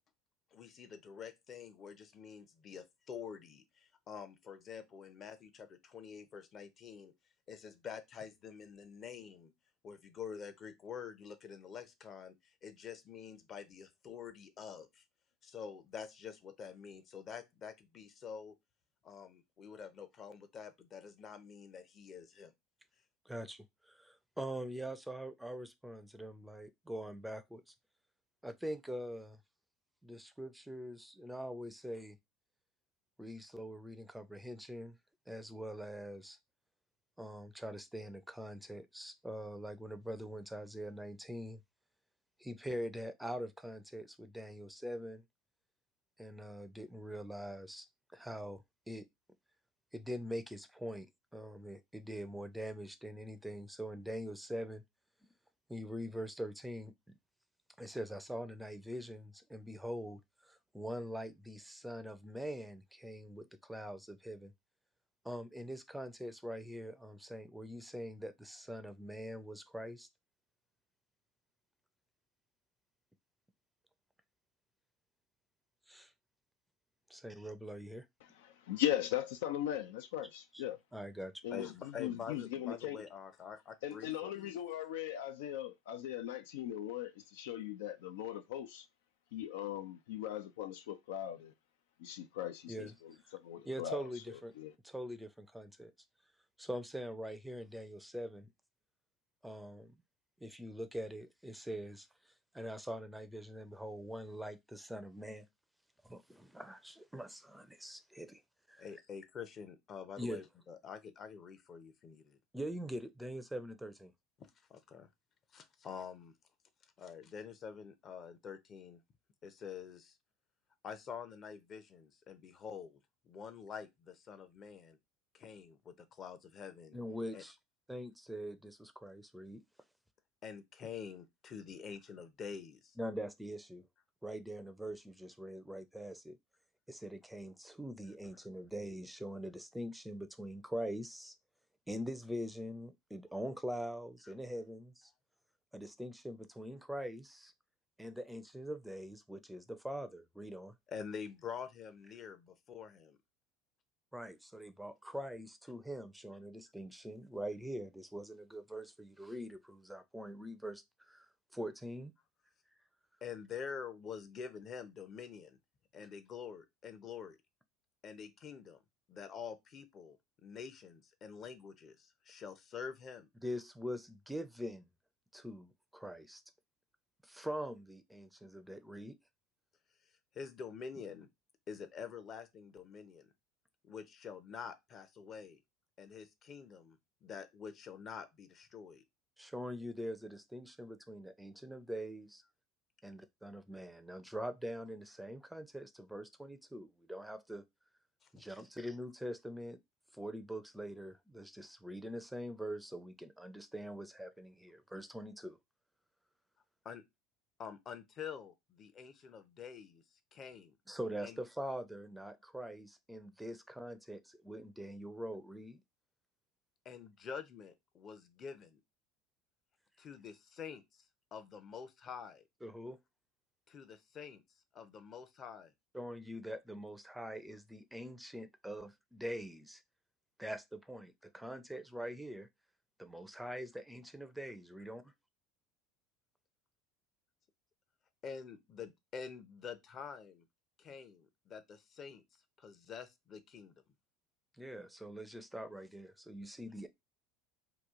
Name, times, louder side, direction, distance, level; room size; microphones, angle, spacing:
voice 1, 0.5-7.1 7.5-9.5 9.8-15.0 15.4-18.5 19.0-22.5 81.5-84.5 108.8-112.4 114.4-115.1 115.5-116.3 117.0-119.0 119.4-120.2 120.8-123.0 123.2-125.0 125.3-127.0 127.3-127.4 130.4-133.0 150.9-153.2 163.2-165.6 165.9-167.4 168.0-168.8 169.1-170.2 170.4-173.3 180.3-181.3 181.7-183.3 183.8-185.6 186.0-189.0 206.8-207.0 207.6-210.0 210.3-210.8 211.2-211.4 216.8-218.8 220.0-220.8 221.3-222.4 223.7-224.4 224.7-225.7 238.2-240.4 240.8-242.2 242.6-243.8, left 7 dB, 40° left, 0.7 m, -47 dB
voice 2, 23.3-27.7 28.4-29.4 30.0-32.2 33.2-35.0 35.3-36.4 37.2-41.6 42.4-45.2 46.2-47.9 48.1-49.0 49.9-51.1 51.3-54.8 55.7-56.9 57.8-64.5 65.2-70.1 75.9-76.1 77.1-78.1 80.5-80.6 80.9-81.4 92.7-92.9 93.7-94.5 94.8-95.9 96.6-98.5 99.4-100.0 100.4-105.5 106.0-108.4 108.7-108.9 110.2-110.4 112.5-114.1 126.9-127.6 127.9-129.6 133.0-133.8 134.2-136.4 136.9-141.3 141.9-145.1 145.7-147.5 148.0-150.7 154.1-162.1 173.4-174.9 175.3-176.4 177.2-179.2 189.4-192.4 193.0-197.6 198.3-199.8 200.1-205.6 210.9-215.8 222.6-223.0 225.9-229.8 230.4-232.5 233.0-235.1 244.6-246.9, equal, 5° right, 0.5 m, -44 dB
voice 3, 78.4-80.8 81.4-83.0 83.8-88.9 89.3-91.5 92.0-94.7, left 12 dB, 80° left, 0.3 m, -39 dB
3.0 x 2.4 x 3.5 m
hypercardioid pair, 85°, 0 cm